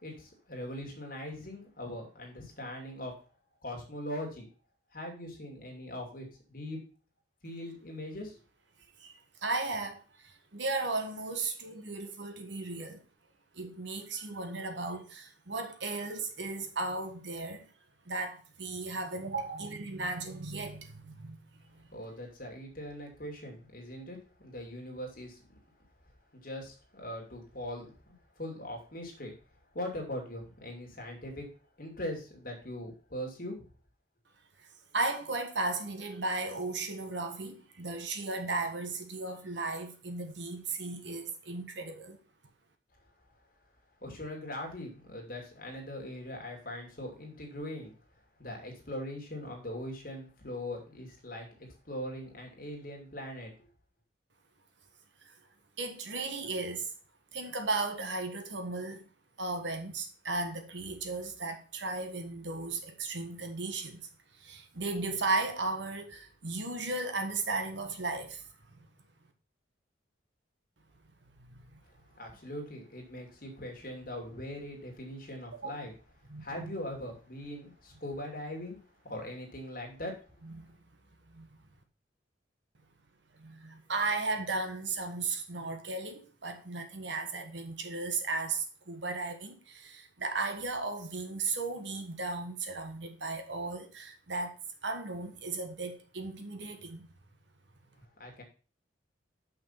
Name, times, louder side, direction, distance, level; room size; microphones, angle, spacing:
voice 1, 0.0-3.1 3.6-4.5 4.9-6.8 7.4-8.4 21.9-25.4 26.3-29.3 29.7-31.5 31.8-33.7 44.0-47.9 48.4-51.5 51.8-53.5 72.2-75.9 76.4-78.8 79.0-80.1 98.2-98.4, left 1 dB, 50° left, 2.5 m, -41 dB
voice 2, 9.0-13.0 13.5-17.7 18.0-21.4 21.7-21.9 34.6-34.7 34.9-42.2 55.2-55.3 55.8-56.9 57.3-59.0 59.4-68.9 71.4-71.7 76.3-76.7 80.4-80.7 81.3-81.5 83.3-97.1, right 3 dB, 75° right, 1.4 m, -36 dB
6.6 x 5.7 x 5.7 m
head